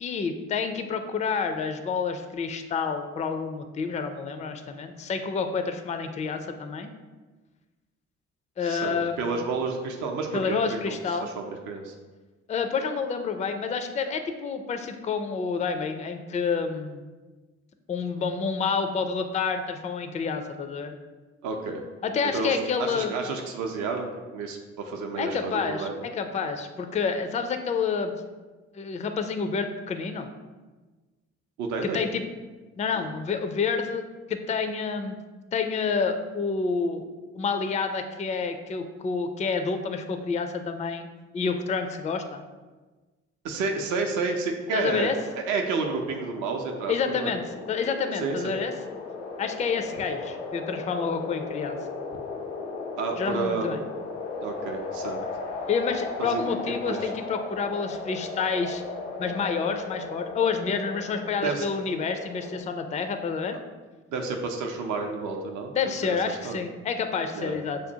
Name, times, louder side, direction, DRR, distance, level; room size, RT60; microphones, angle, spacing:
voice 1, 0.0-6.9 8.6-9.3 10.3-11.3 12.5-17.0 17.9-20.9 22.0-23.1 25.2-28.1 28.7-30.3 31.8-32.2 32.8-34.0 34.3-35.2 35.5-37.1 37.3-41.1 41.3-42.4 44.7-45.2 46.9-48.7 49.4-51.8 53.2-53.8 55.7-58.8 59.2-63.6 65.7-67.8, left 5 dB, 20° left, 7 dB, 0.4 m, -28 dB
voice 2, 8.6-10.6 10.9-11.9 21.4-21.8 22.3-26.0 31.6-32.0 33.0-33.1 43.4-46.9 47.2-47.4 48.2-48.5 53.0-53.7 54.4-55.2 56.2-57.1 61.4-61.7 64.1-65.7 66.0-66.2 66.4-66.6 67.3-67.5, right 4 dB, 55° right, 3 dB, 0.6 m, -30 dB
sound 1, 44.7-62.6, left 4 dB, 85° left, 0.5 m, -37 dB
6.2 x 2.1 x 2.7 m, 1.3 s
hypercardioid pair, 45°, 35 cm